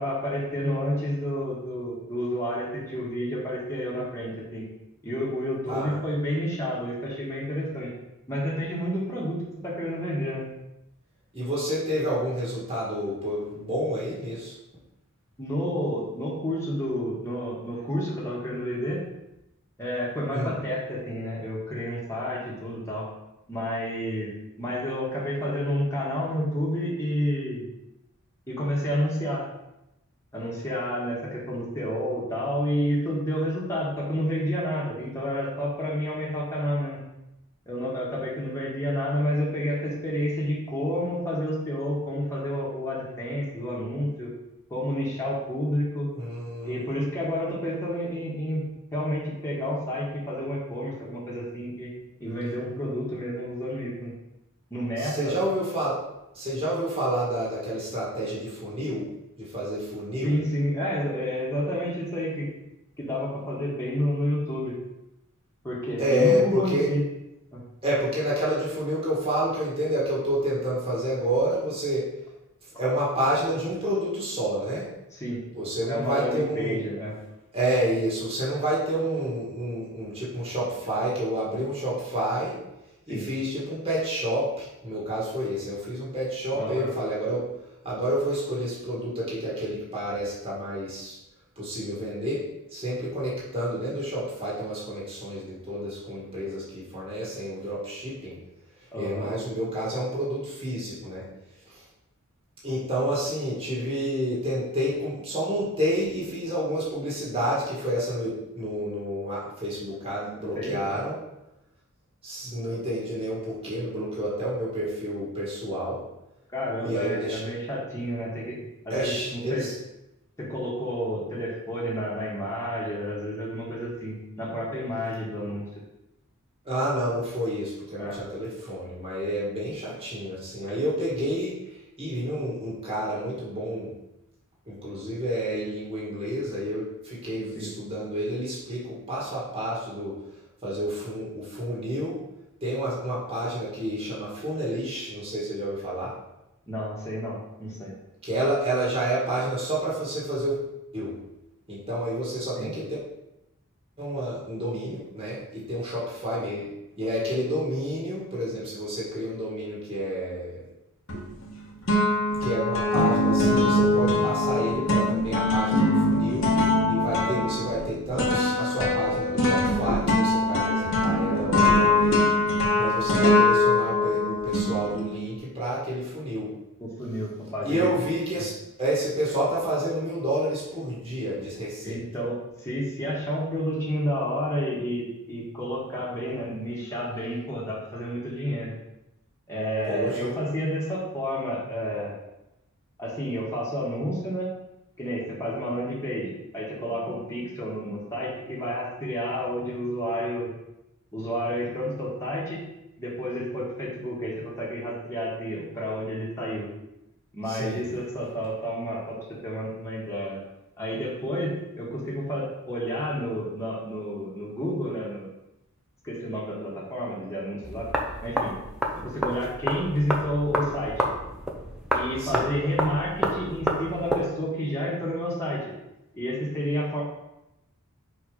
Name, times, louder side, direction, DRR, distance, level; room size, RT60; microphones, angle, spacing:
voice 1, 0.0-4.7 5.0-7.9 8.3-10.5 15.4-19.0 19.8-23.1 23.5-24.3 24.6-27.7 28.5-29.4 30.3-37.0 37.7-44.3 44.7-46.1 46.6-48.7 48.9-51.9 52.2-54.1 54.7-55.3 60.2-62.5 63.0-64.8 65.6-67.0 67.5-67.6 75.2-75.4 75.9-77.2 83.1-83.3 86.5-86.9 98.9-99.3 110.5-111.0 116.5-119.7 120.4-125.7 128.0-128.2 130.6-130.7 137.6-137.7 146.7-147.9 152.6-152.7 167.3-167.4 177.0-177.9 178.3-178.4 181.8-188.7 189.5-192.1 193.0-194.5 195.0-200.5 201.1-202.6 203.0-206.7 207.3-209.2 209.4-210.4 210.8-215.3 216.0-217.9 218.2-218.6 218.9-221.1 221.9-225.6 226.1-227.0, equal, 15° left, -6 dB, 1.9 m, -30 dB
voice 2, 5.7-6.0 11.3-14.5 20.3-20.5 46.2-46.9 54.9-56.0 56.3-59.1 59.4-60.4 66.0-66.9 67.8-72.1 72.8-74.9 75.5-76.8 77.5-82.6 83.1-87.5 87.8-91.2 91.6-98.4 98.9-101.3 101.7-101.8 102.6-111.2 112.2-116.0 116.8-117.4 118.9-119.7 126.6-133.9 134.7-140.2 140.6-142.2 142.6-146.1 148.2-150.5 150.9-151.2 151.7-152.9 154.0-160.7 162.4-166.5 166.9-172.2 172.8-176.5 177.6-182.0 189.8-190.3 207.5-207.8 222.2-222.5, equal, 25° right, -6 dB, 2.0 m, -29 dB
sound 1, 161.1-161.5 161.9-175.3, left 1 dB, 60° left, 1.4 m, -23 dB
sound 2, 217.6-224.2, equal, 5° right, 0.7 m, -29 dB
5.5 x 4.8 x 5.0 m, 0.90 s
head